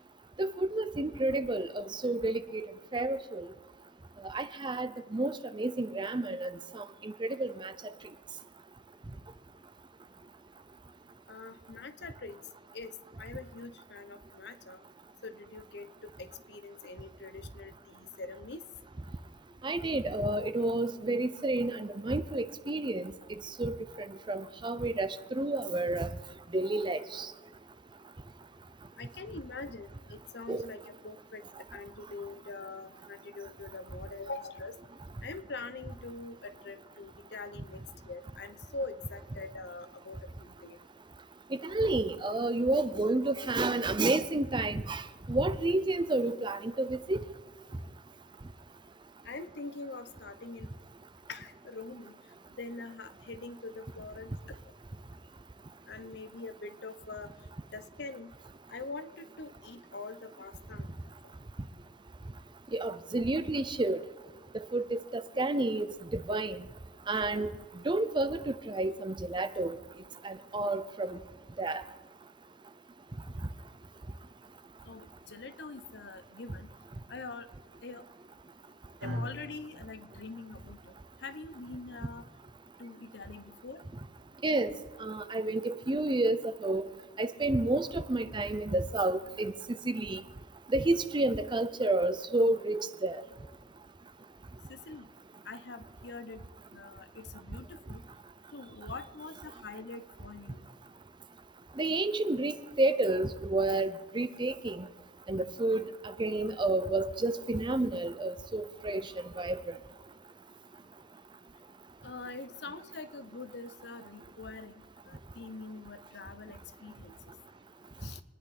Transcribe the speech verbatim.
The food was incredible, uh, so delicate and flavorful. Uh, I had the most amazing ramen and some incredible matcha treats. Uh, matcha treats. Yes, I'm a huge fan of matcha. So, did you get to experience any traditional tea ceremonies? I did. Uh, it was very serene and a mindful experience. It's so different from how we rush through our uh, daily lives. I can imagine. It sounds like a perfect antidote, uh, antidote to the modern stress. I am planning to a trip to Italy next year. I'm so excited uh, about the food there. Italy, uh, you are going to have an amazing time. What regions are you planning to visit? I am thinking of starting in Rome, then uh, ha- heading to the Florence and maybe a bit of uh, Tuscany. I wanted to eat all the pasta. You absolutely should. The food is Tuscany is divine. And don't forget to try some gelato. It's an art from there. Oh, gelato is a given. I, al- I am already uh, like dreaming about it. Have you been uh, to Italy before? Yes, uh, I went a few years ago. I spent most of my time in the south, in Sicily. The history and the culture are so rich there. Sicily. I have heard it. Uh, it's a beautiful. So, what was the highlight for you? The ancient Greek theatres were breathtaking, and the food again uh, was just phenomenal, uh, so fresh and vibrant. Uh, it sounds like a good is uh, requiring a theme in your travel experiences.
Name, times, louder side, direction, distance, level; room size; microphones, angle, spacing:
voice 1, 0.4-2.6 2.9-3.5 4.2-7.7 19.6-23.8 24.3-26.1 26.5-27.3 30.5-30.6 41.6-45.0 45.3-47.2 62.7-64.0 64.7-66.6 67.1-67.5 67.8-69.8 70.2-71.2 71.6-71.8 84.4-84.7 85.0-86.9 87.2-89.5 89.9-90.2 90.7-93.2 101.8-104.9 105.3-109.0 109.4-109.6, right 2 dB, 25° right, 0.5 m, -30 dB
voice 2, 11.3-12.4 12.7-14.8 15.2-18.7 29.0-31.5 31.7-34.8 35.2-40.8 49.2-50.7 51.3-52.2 52.6-54.6 55.9-57.3 57.7-58.3 58.7-61.1 74.8-76.7 77.1-77.5 77.8-78.0 79.0-80.9 81.2-82.2 82.8-83.8 94.7-95.1 95.4-98.0 98.5-100.6 112.0-117.2 118.0-118.2, left 3 dB, 60° left, 0.8 m, -44 dB
sound 1, 79.0-87.3, equal, 85° right, 2.3 m, -47 dB
26.0 x 10.5 x 4.2 m
head